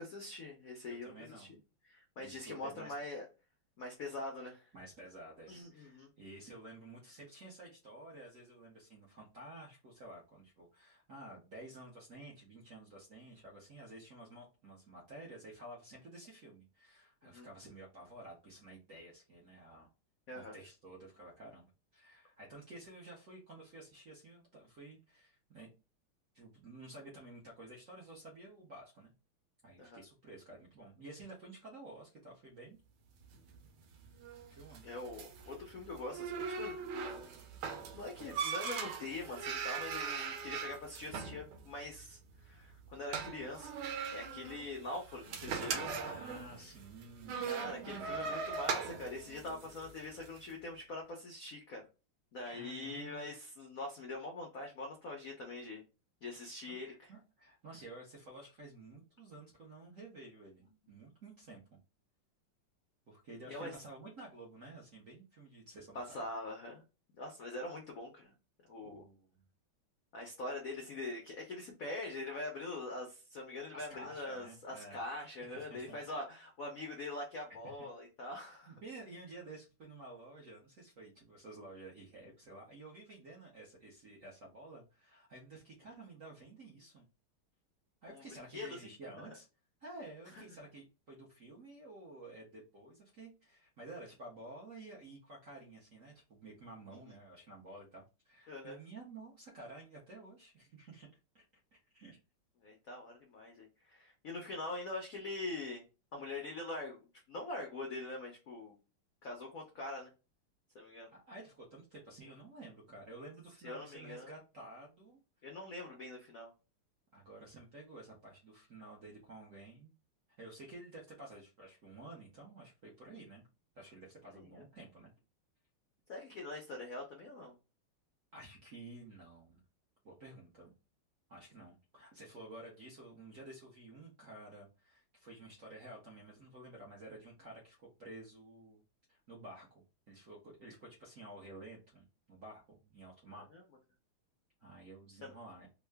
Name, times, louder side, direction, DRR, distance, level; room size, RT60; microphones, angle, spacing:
voice 1, 0.0-1.6 1.8-3.2 3.8-4.7 5.5-6.1 17.2-17.5 20.3-20.5 29.8-30.0 34.8-37.1 37.9-45.9 47.4-51.9 52.3-55.8 56.2-57.1 60.8-60.9 63.5-63.7 65.9-66.8 67.2-68.3 68.7-69.1 70.1-78.7 88.1-89.3 90.3-90.4 97.0-97.1 98.5-98.8 102.6-105.8 106.1-108.7 109.2-110.1 110.7-111.1 113.6-114.4 115.4-116.5 124.3-124.6 126.1-127.5 143.5-143.6 145.2-145.3, left 2 dB, 75° left, 1 dB, 0.8 m, -44 dB
voice 2, 1.0-1.5 2.2-2.9 4.7-19.9 20.3-25.7 26.3-29.1 29.6-32.8 34.5-34.8 46.0-47.5 48.0-48.4 52.4-53.3 56.7-61.6 63.1-66.2 68.8-69.4 73.7-75.0 75.5-76.0 77.6-77.7 78.7-87.0 88.0-89.5 89.8-101.1 101.3-101.4 101.7-102.2 111.1-115.2 117.1-119.9 120.4-123.4 123.7-125.1 128.3-129.6 130.0-130.7 131.3-138.8 139.1-143.5 144.6-145.7, right 2 dB, 55° right, -3 dB, 0.9 m, -52 dB
sound 1, 33.2-50.4, right 6 dB, 75° right, 1.4 m, -41 dB
3.6 x 2.2 x 3.3 m, 0.31 s
omnidirectional pair, 2.4 m